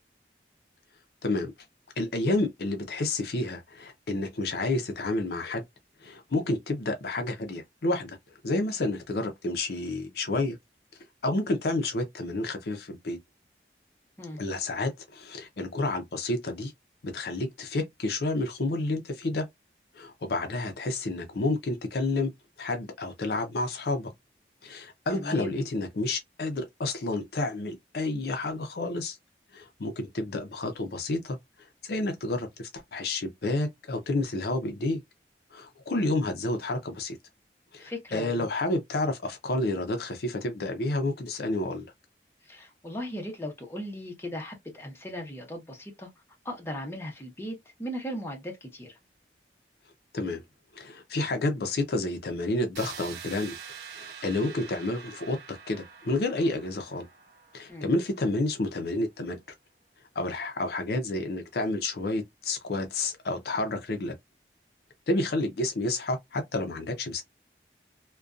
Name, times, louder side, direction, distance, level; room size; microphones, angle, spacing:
voice 1, 2.0-5.6 6.0-8.2 8.4-10.6 11.2-13.2 14.4-16.7 17.0-19.4 19.9-22.3 22.6-24.1 24.6-29.2 29.5-31.4 31.8-35.0 35.5-37.2 37.7-41.9 50.1-50.4 50.7-53.6 54.0-57.1 57.5-59.4 60.2-64.1 65.1-67.2, left 2 dB, 60° left, 0.5 m, -30 dB
voice 2, 25.1-25.6 37.8-38.5 42.4-46.1 46.4-49.0 57.7-57.9, left 1 dB, 15° left, 0.7 m, -38 dB
sound 1, 52.8-58.6, right 7 dB, 60° right, 0.5 m, -46 dB
2.5 x 2.2 x 2.3 m
head